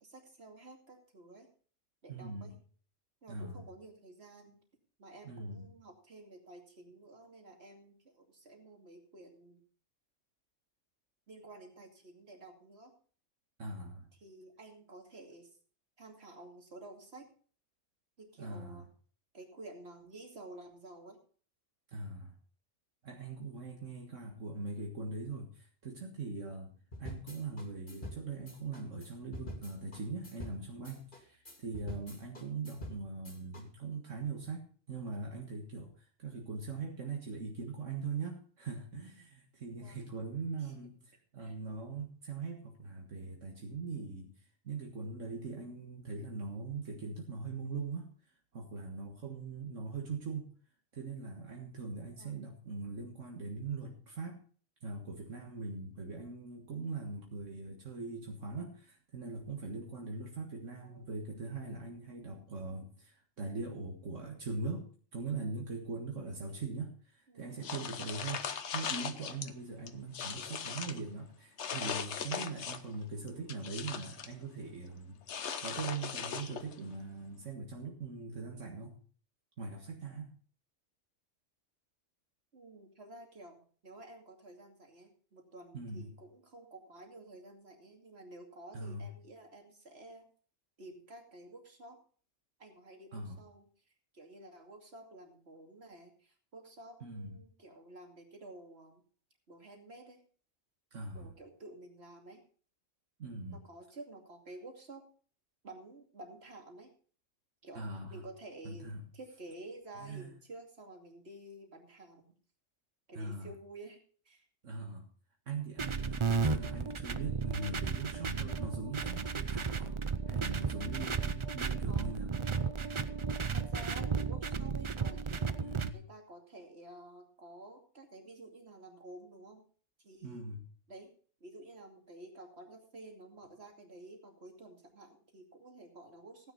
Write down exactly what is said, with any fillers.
sách self-help các thứ ấy để đọc ấy. Ừm. Nhưng mà cũng Ờ. không có nhiều thời gian, mà em Ừm. cũng học thêm về tài chính nữa nên là em kiểu sẽ mua mấy quyển liên quan đến tài chính để đọc nữa. À. Thì anh có thể tham khảo một số đầu sách như kiểu À. cái quyển mà Nghĩ giàu làm giàu ấy. À. Anh, anh cũng có nghe, nghe cả của mấy cái cuốn đấy rồi. Thực chất thì uh, anh cũng là người, trước đây anh cũng làm ở trong lĩnh vực uh, tài chính ấy, anh làm trong bank. Thì uh, anh cũng đọc uh, cũng khá nhiều sách. Nhưng mà anh thấy kiểu các cái cuốn self-help, cái này chỉ là ý kiến của anh thôi nhá. Thì những cái cuốn um, uh, nó self-help hoặc là về tài chính thì những cái cuốn đấy thì anh thấy là nó, cái kiến thức nó hơi mông lung á, hoặc là nó không, nó hơi chung chung. Thế nên là anh thường thì anh sẽ Vâng. đọc liên quan đến luật pháp à, của Việt Nam mình, bởi vì anh cũng là một người chơi chứng khoán á, thế nên là cũng phải liên quan đến luật pháp Việt Nam. Với cái thứ hai là anh hay đọc uh, tài liệu của trường lớp, có nghĩa là những cái cuốn gọi là giáo trình á, thì anh sẽ thêm được cái đấy thôi. Nhưng ý của anh là bây giờ anh cũng đang có sách khá nhiều điểm ạ, thì không biết là anh còn một cái sở thích nào đấy mà anh có thể có thêm cái sở thích để mà xem ở trong lúc thời gian rảnh không, ngoài đọc sách đã? Ừ, thật ra kiểu nếu mà em có thời gian rảnh ấy, một Ừ. tuần thì cũng không có quá nhiều thời gian rảnh ấy, nhưng mà nếu có Ờ. thì em nghĩ là em sẽ tìm các cái workshop. Anh có hay đi Ờ. workshop kiểu như là workshop làm gốm này, workshop Ừ. kiểu làm về cái đồ đồ handmade ấy, Ờ. đồ kiểu tự mình làm ấy. Ừ. Nó có trước nó có cái workshop bắn bắn thảm ấy, kiểu À, mình có thể bắn thảm. thiết kế ra hình trước xong rồi mình đi bắn thảm, cái đấy siêu À. vui ấy. À, anh thì anh anh chưa biết nhiều về workshop đó, nó giống như kiểu hội thảo hay là nó giống như như kiểu như nào? Thật ra ấy, cái workshop ấy là kiểu người ta có thể uh, có các cái ví dụ như là làm gốm đúng không, thì Ừ. đấy ví dụ như là một cái cả quán cà phê nó mở ra cái đấy vào cuối tuần chẳng hạn, thì cũng có thể gọi là workshop.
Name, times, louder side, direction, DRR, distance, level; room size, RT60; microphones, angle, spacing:
voice 1, 0.0-1.5 2.0-2.5 3.2-4.6 5.0-9.6 11.3-12.9 14.2-15.5 16.0-17.3 18.2-18.9 19.3-21.2 27.0-27.2 39.8-40.1 40.6-40.9 41.4-41.5 52.2-52.4 60.8-61.1 67.3-67.6 82.5-90.3 90.8-92.0 92.6-93.7 94.1-99.0 99.5-100.2 101.1-102.4 103.5-105.0 105.6-106.9 107.6-112.3 113.1-114.5 120.2-120.5 121.9-122.1 123.5-125.6 125.9-129.6 130.0-130.5 130.9-131.1 131.4-136.5, right 2 dB, 55° right, 2 dB, 2.8 m, -52 dB
voice 2, 2.1-2.5 3.3-3.7 5.2-5.7 13.6-14.1 18.4-18.9 21.9-22.3 23.0-26.7 27.0-44.3 44.6-48.1 48.5-50.5 50.9-54.4 54.8-68.4 68.7-75.2 75.6-79.0 79.6-80.3 85.7-86.2 88.7-89.1 93.1-93.4 97.0-97.4 100.9-101.3 103.2-103.6 107.7-108.2 108.6-109.0 110.0-110.3 113.1-113.5 114.6-115.1 115.5-120.0 120.3-122.3 125.6-126.0 130.2-130.7, right 4 dB, 75° right, 0 dB, 2.0 m, -41 dB
sound 1, 26.9-33.6, left 1 dB, 40° left, 2.7 m, -46 dB
sound 2, 67.6-69.5 69.9-71.0 71.6-72.9 73.3-74.3 75.3-76.8, left 7 dB, 65° left, 1.2 m, -39 dB
sound 3, 115.8-125.9, right 5 dB, 40° right, 0.4 m, -34 dB
15.5 x 9.7 x 4.1 m, 0.43 s
omnidirectional pair, 1.3 m